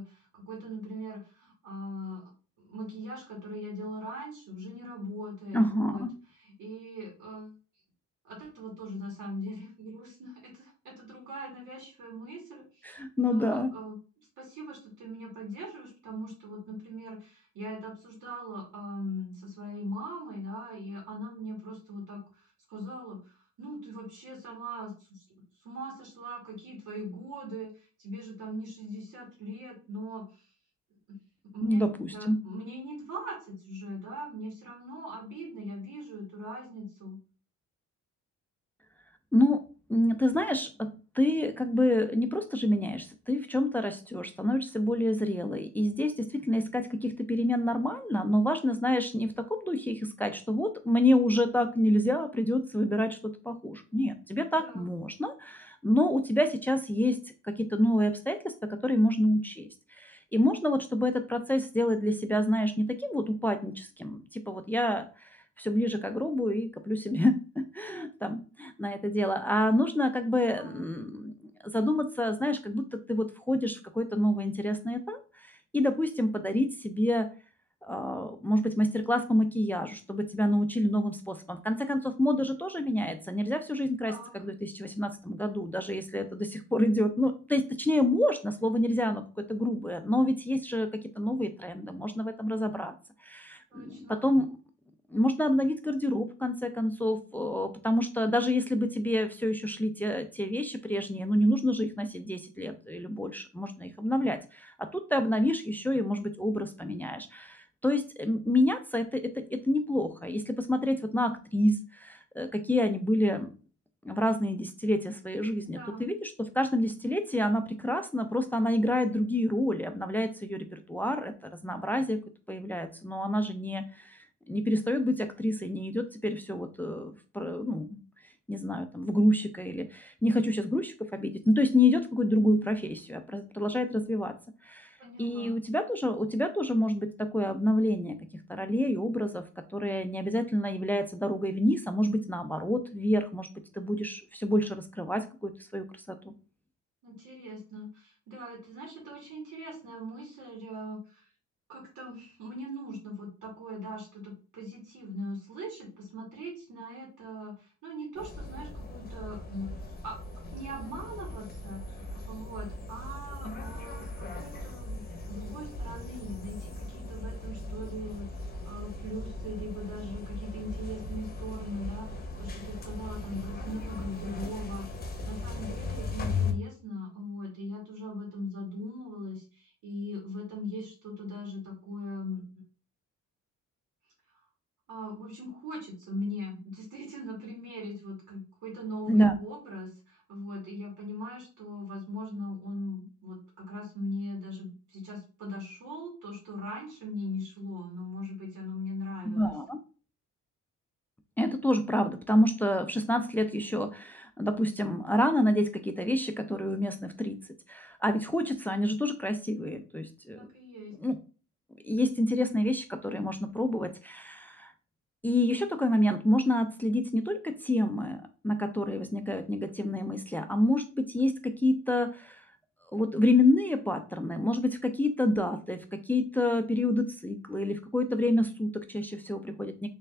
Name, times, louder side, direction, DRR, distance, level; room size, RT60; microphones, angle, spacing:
voice 1, 0.0-2.2 2.6-6.0 6.4-7.5 8.2-25.2 25.6-30.5 31.1-31.2 31.5-37.2 54.4-54.8 70.3-70.9 84.0-84.3 93.7-94.3 115.6-116.0 135.0-135.6 147.0-151.3 151.7-160.2 160.5-174.9 175.2-182.6 184.9-199.5 210.4-210.9, equal, 90° right, -1 dB, 2.1 m, -40 dB
voice 2, 5.5-6.1 12.8-13.7 31.6-32.4 39.3-39.6 39.9-71.3 71.6-77.3 77.8-92.9 93.2-94.5 95.1-113.5 114.0-121.3 121.6-122.2 122.5-128.0 128.5-134.3 134.6-134.9 135.2-138.2 138.5-139.4 139.7-143.5 143.7-146.3 189.1-189.4 199.2-199.8 201.4-207.4 207.7-210.4 211.0-211.2 211.8-214.7 215.2-222.4 222.9-229.9, left 1 dB, 5° left, 8 dB, 0.4 m, -28 dB
sound 1, 158.1-176.5, left 3 dB, 30° left, 0.9 m, -38 dB
3.4 x 3.3 x 3.3 m, 0.36 s
cardioid pair, 90°, 30 cm